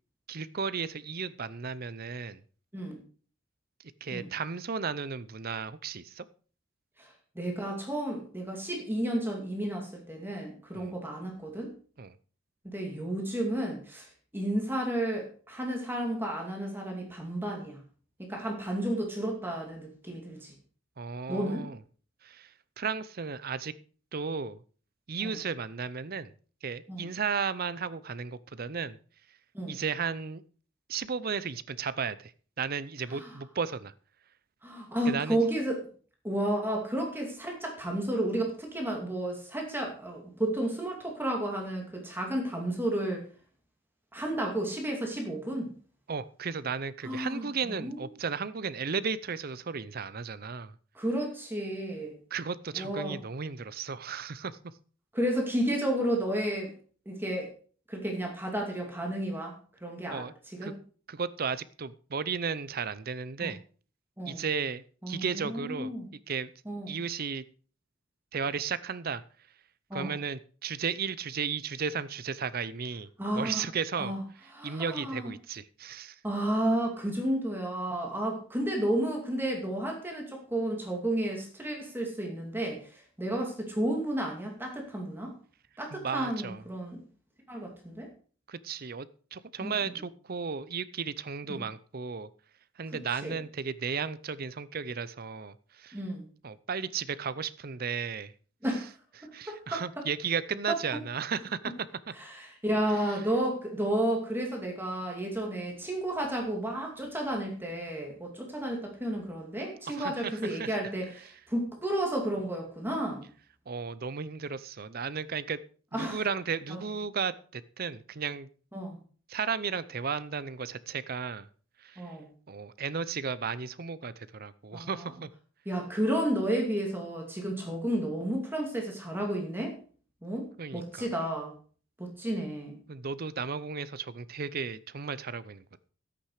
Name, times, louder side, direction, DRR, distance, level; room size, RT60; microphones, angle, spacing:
voice 1, 0.3-2.4 4.0-6.2 10.7-10.9 12.0-12.1 21.0-21.8 22.2-22.5 22.8-23.7 24.1-24.6 25.1-26.3 26.6-29.0 29.7-30.4 30.9-32.3 32.6-33.9 35.0-35.4 46.1-50.7 52.3-54.6 60.1-60.3 60.6-60.7 61.1-63.6 64.3-65.9 66.3-66.5 66.9-67.4 68.3-69.2 69.9-73.1 73.3-74.1 74.6-76.2 85.9-86.6 88.5-92.3 92.8-96.0 96.4-98.3 99.2-101.7 109.9-110.7 113.7-115.6 115.9-118.5 119.3-121.5 121.8-122.0 122.5-125.3 130.6-131.1 132.9-135.6, right 5 dB, 50° right, 16 dB, 0.6 m, -34 dB
voice 2, 7.0-11.7 12.6-17.8 18.2-20.5 21.3-21.6 25.2-25.4 26.9-27.1 29.5-29.8 33.1-33.3 34.6-35.8 36.2-43.2 44.1-45.7 47.0-48.1 50.9-52.2 52.7-53.2 55.1-56.7 57.1-57.5 57.9-59.6 59.8-60.8 63.4-63.5 64.2-64.4 65.0-66.0 66.7-67.0 69.9-70.2 73.2-73.6 74.0-74.2 74.5-75.3 76.2-85.3 85.8-87.0 87.5-88.1 89.6-89.9 91.5-91.6 93.2-93.4 95.9-96.3 98.6-98.9 99.2-100.1 100.7-100.8 102.1-113.3 115.9-116.2 116.7-116.8 118.7-119.0 122.0-122.3 124.7-125.2 125.7-129.7 130.2-131.5 132.0-132.8, right 1 dB, 10° right, 1 dB, 2.5 m, -32 dB
13.5 x 8.7 x 4.9 m, 0.42 s
head